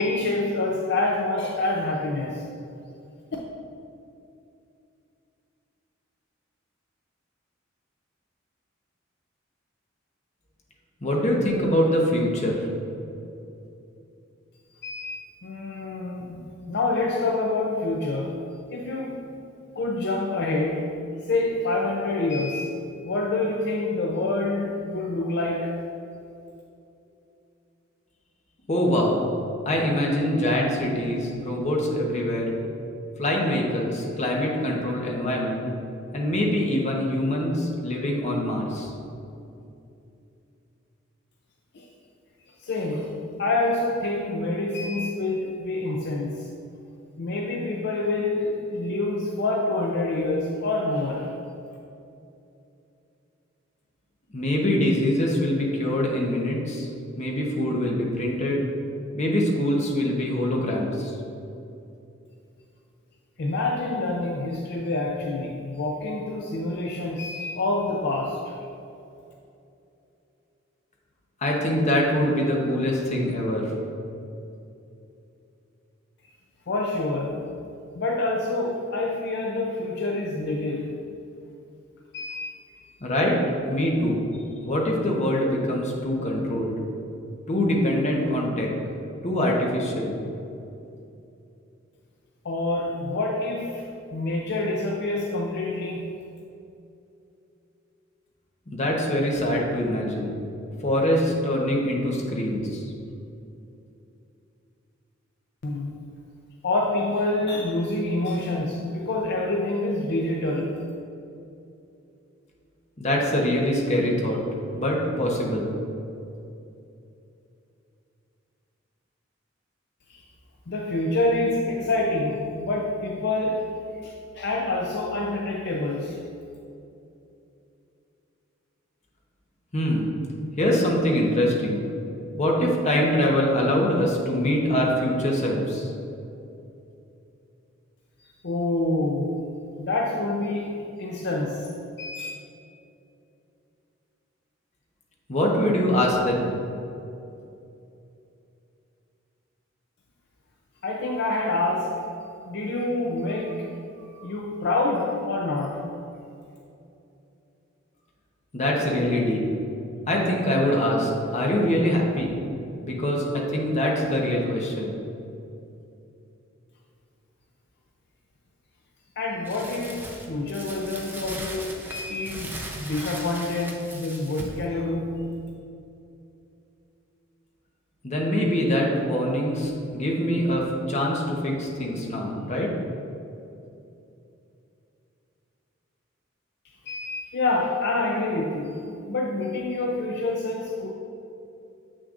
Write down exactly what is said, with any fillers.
Pain shapes us as much as happiness. What do you think about the future? Hmm, now let's talk about future. If you could jump ahead, say five hundred years, what do you think the world would look like? Oh wow! I imagine giant cities, robots everywhere, flying vehicles, climate controlled environment, and maybe even humans living on Mars. Same. I also think medicines will be intense. Maybe people will live for two hundred years or more. Maybe diseases will be cured in minutes, maybe food will be printed, maybe schools will be holograms. Imagine learning history by actually walking through simulations of the past. I think that would be the coolest thing ever. For sure. But also, I fear the future is little. Right? Me too. What if the world becomes too controlled, too dependent on tech, too artificial? Or what if nature disappears completely? That's very sad to imagine. Forests turning into screens. Or people losing emotions because everything is digital? That's a really scary thought, but possible. The future is exciting, but people and also unpredictable. Hmm, here's something interesting. What if time travel allowed us to meet our future selves? Oh, that would be instance. What would you ask them? I think I had asked, did you make you proud or not? That's really deep. I think I would ask, are you really happy? Because I think that's the real question. And what if future versions of you is disappointed? Then what can you do? Then maybe that warnings give me a f- chance to fix things now, right? Yeah, I agree with you. But meeting your future self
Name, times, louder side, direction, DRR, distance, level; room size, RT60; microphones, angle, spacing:
voice 1, 0.0-2.4 14.8-18.3 18.7-19.2 19.7-20.9 21.3-22.7 23.0-25.7 41.7-41.9 42.6-43.1 43.4-46.5 47.2-51.3 63.4-68.5 76.7-77.4 77.9-80.9 82.1-82.5 92.4-93.8 94.1-96.0 105.6-105.9 106.6-110.8 120.1-120.2 120.7-123.6 124.0-126.2 138.4-139.3 139.8-140.7 141.0-141.7 142.0-142.3 150.8-152.0 152.5-153.6 154.0-155.8 169.2-175.1 186.9-188.8 189.1-190.9, left 2 dB, 60° left, -1 dB, 0.5 m, -27 dB
voice 2, 11.0-12.7 28.7-29.3 29.6-32.5 33.2-35.6 36.1-38.9 54.3-56.9 57.2-58.7 59.1-61.1 71.4-73.7 83.0-83.4 83.7-84.3 84.6-86.7 87.5-88.7 89.2-90.2 98.7-100.4 100.8-102.9 113.0-114.4 114.7-115.8 129.7-130.1 130.6-131.9 132.3-135.9 145.3-146.5 158.5-159.4 160.1-162.4 162.8-165.0 178.0-182.7, left 1 dB, 35° left, -1 dB, 1.0 m, -24 dB
Crumpling crinkling, 169.5-174.7, right 1 dB, 10° right, 0.6 m, -38 dB
7.7 x 6.2 x 2.5 m, 2.7 s
head